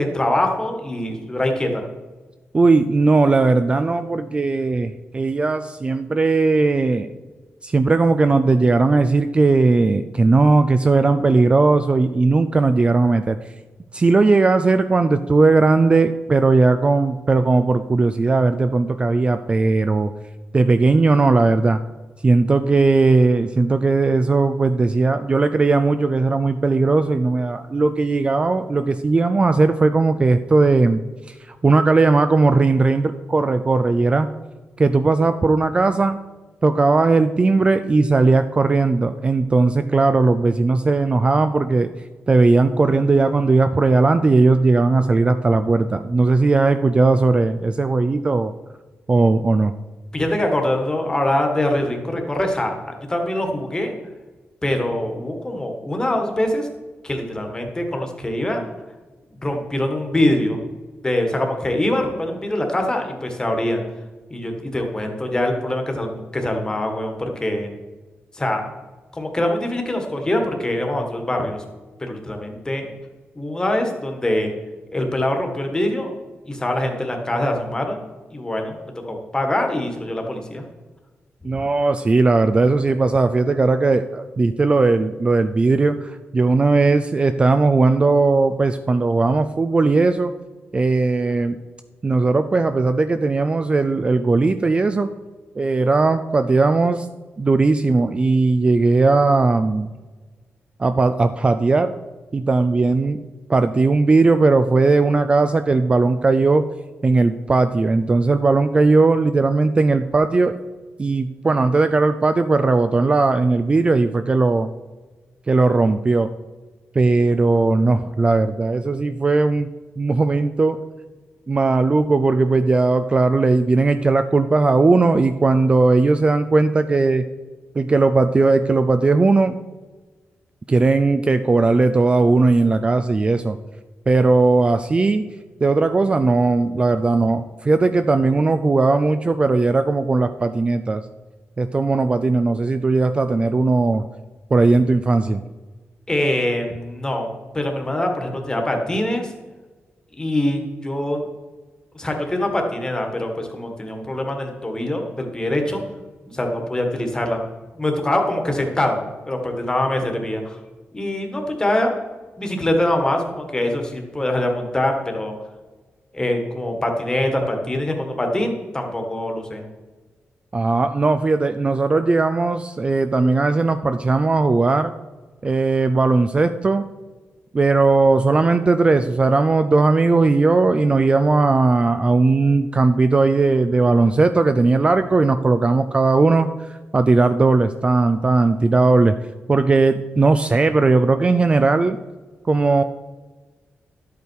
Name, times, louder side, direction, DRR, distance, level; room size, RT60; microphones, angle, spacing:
voice 1, 0.0-1.8 50.1-52.7 53.1-54.0 54.6-56.7 57.0-58.6 59.4-60.6 61.0-63.8 64.3-67.7 68.3-68.6 69.1-71.6 72.0-72.9 73.4-74.5 74.9-76.1 76.5-78.0 78.3-78.8 79.1-80.6 146.1-147.3 147.5-149.3 150.2-151.2 152.0-155.8 156.3-157.4 157.7-160.6 160.9-161.9 162.4-165.4 166.1-169.6, left 1 dB, 15° left, 3 dB, 1.6 m, -23 dB
voice 2, 2.5-7.1 7.6-13.4 13.9-20.1 20.5-21.8 22.2-31.0 31.3-34.3 34.8-36.2 36.6-41.9 42.3-48.5 49.1-49.7 81.4-90.3 90.7-91.6 92.0-95.1 95.6-97.1 97.4-99.9 100.8-101.9 102.3-103.2 103.5-106.7 107.0-110.6 111.0-114.7 115.5-116.3 117.0-119.7 120.0-120.8 121.5-127.3 127.8-129.5 130.7-133.6 134.1-135.2 135.6-141.0 141.6-144.1 144.5-145.4 170.5-174.9 175.4-176.8 177.5-189.1 189.5-192.0 192.5-192.8, right 3 dB, 25° right, 10 dB, 0.4 m, -17 dB
12.0 x 8.3 x 4.6 m, 1.3 s
wide cardioid pair, 150°, 4 cm